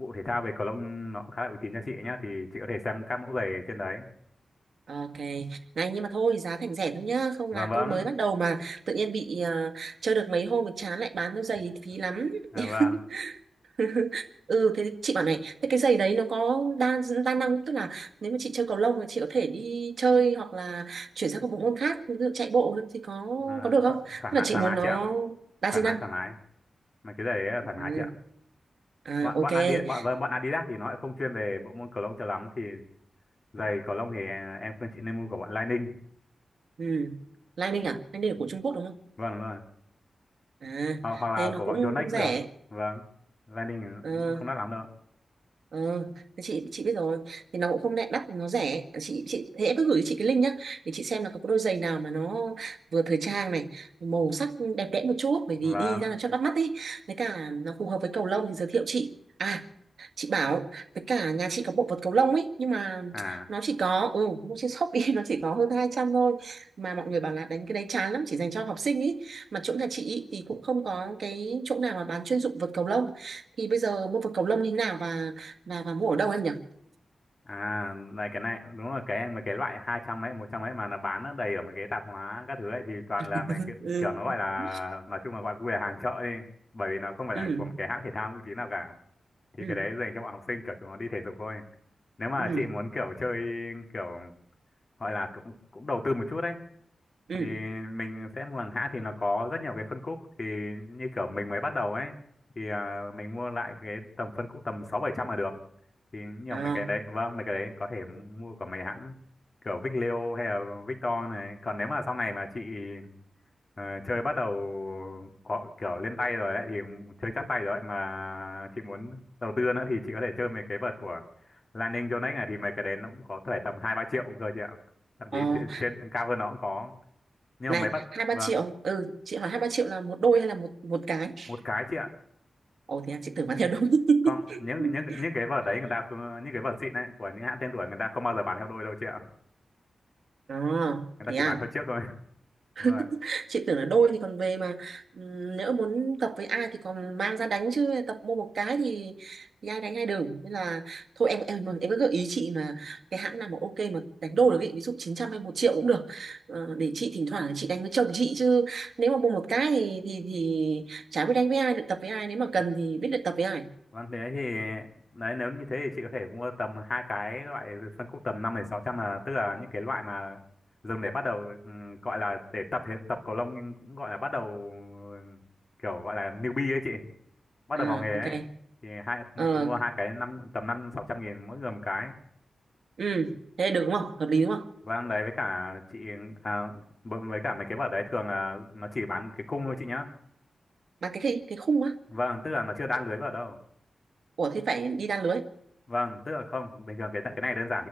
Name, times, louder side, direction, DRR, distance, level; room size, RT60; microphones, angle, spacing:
voice 1, 0.0-4.1 7.5-8.0 12.5-13.0 23.5-23.7 24.2-25.0 25.7-26.3 27.0-28.1 29.2-32.8 33.5-35.9 39.2-39.6 41.0-42.3 42.7-43.0 43.5-44.9 55.6-56.2 63.1-63.5 77.5-86.4 86.7-88.9 89.6-91.6 92.2-94.3 95.0-96.6 97.4-102.1 102.6-105.5 106.1-109.2 109.6-113.1 113.8-121.2 121.7-124.8 125.2-126.9 127.6-128.0 128.3-128.6 131.5-132.1 134.3-139.3 141.2-142.1 142.8-143.0 163.9-164.9 165.1-170.4 170.8-175.4 175.8-177.1 177.7-178.4 178.8-182.1 184.9-190.1 192.1-193.6 195.9-197.9, left 2 dB, 35° left, 5 dB, 2.3 m, -33 dB
voice 2, 4.9-13.4 13.8-25.3 25.6-26.0 27.8-28.1 29.1-30.0 36.8-37.2 37.6-39.0 40.6-41.0 41.4-42.5 44.0-44.5 45.7-59.1 59.4-59.7 60.0-76.6 83.2-84.2 84.6-84.7 87.3-87.7 89.6-89.8 92.4-92.7 97.3-97.6 106.5-106.9 125.3-125.8 127.7-131.5 132.9-135.2 140.5-141.6 142.8-163.7 177.8-178.5 179.4-179.8 183.0-184.7 191.0-192.0 194.4-195.5, right 5 dB, 65° right, 6 dB, 1.9 m, -28 dB
27.0 x 11.5 x 8.4 m, 0.72 s
wide cardioid pair, 165°, 0 cm